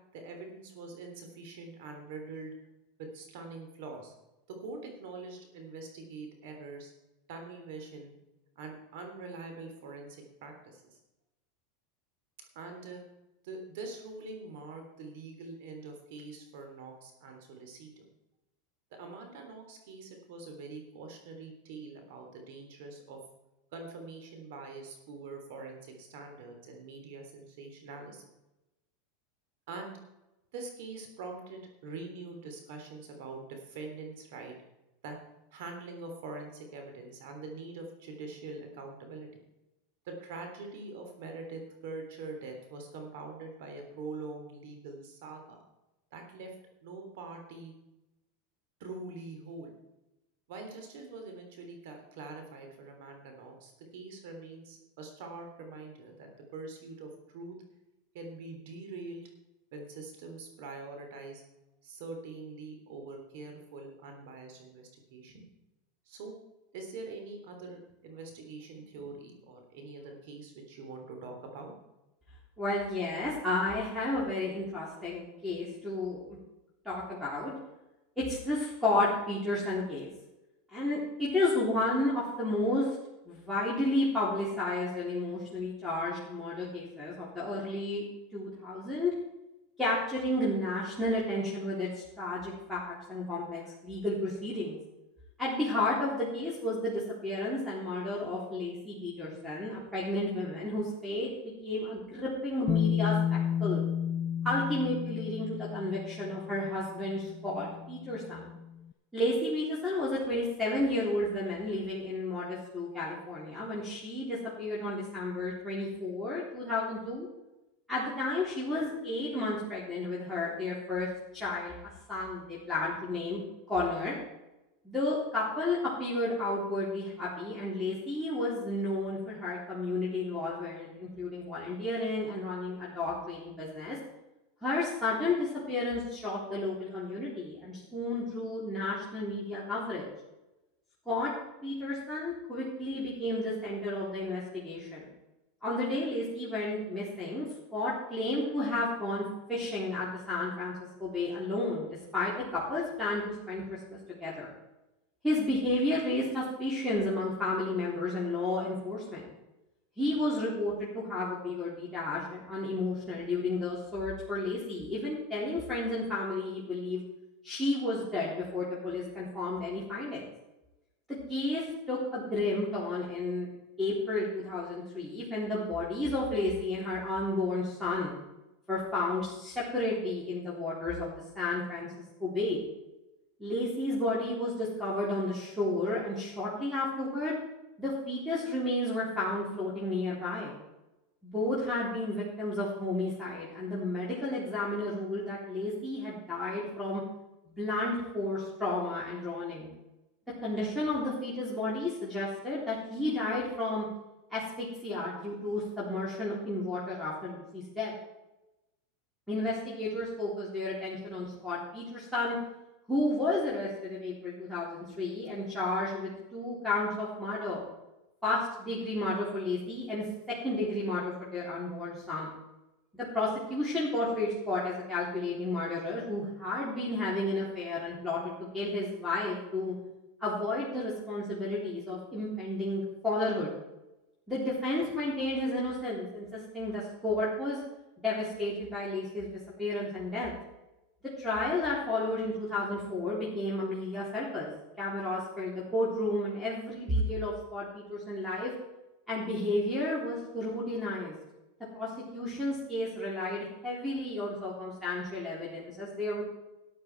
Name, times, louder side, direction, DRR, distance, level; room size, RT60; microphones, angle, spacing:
voice 1, 0.1-2.5 3.0-4.1 4.5-6.9 7.3-8.1 8.5-11.0 12.5-13.0 13.4-18.0 19.0-23.2 23.7-28.2 29.7-30.0 30.5-34.5 35.0-35.2 35.5-39.3 40.0-45.6 46.1-46.5 46.8-47.7 48.8-49.7 50.5-57.5 58.1-59.3 59.7-61.4 61.8-65.5 66.1-66.3 66.7-71.7, right 3 dB, 70° right, 4 dB, 3.2 m, -44 dB
voice 2, 72.6-76.4 76.9-77.5 78.2-80.1 80.7-82.9 83.3-88.0 88.3-89.1 89.8-94.8 95.4-103.8 104.4-108.5 109.1-117.3 117.9-121.1 121.3-123.4 123.7-124.2 124.8-134.0 134.6-140.1 141.1-141.3 141.6-145.1 145.6-147.5 147.7-150.7 151.0-151.9 152.1-153.6 153.9-154.5 155.2-159.3 160.0-167.0 167.4-170.3 171.1-173.5 173.8-178.1 178.7-181.9 182.2-182.6 183.4-187.3 187.8-190.5 191.2-197.0 197.4-199.7 200.4-203.9 204.3-207.9 209.3-212.4 212.9-217.6 218.2-220.0 220.4-222.3 222.9-229.7 230.2-233.5 234.3-237.6 238.0-239.3 239.6-240.3 241.2-244.5 244.8-248.5 249.1-251.1 251.7-256.2, left 2 dB, ahead, -6 dB, 3.7 m, -32 dB
Bass guitar, 102.7-108.7, left 9 dB, 25° left, 0.3 m, -32 dB
12.5 x 11.0 x 4.6 m, 0.96 s
supercardioid pair, 130°, 0 cm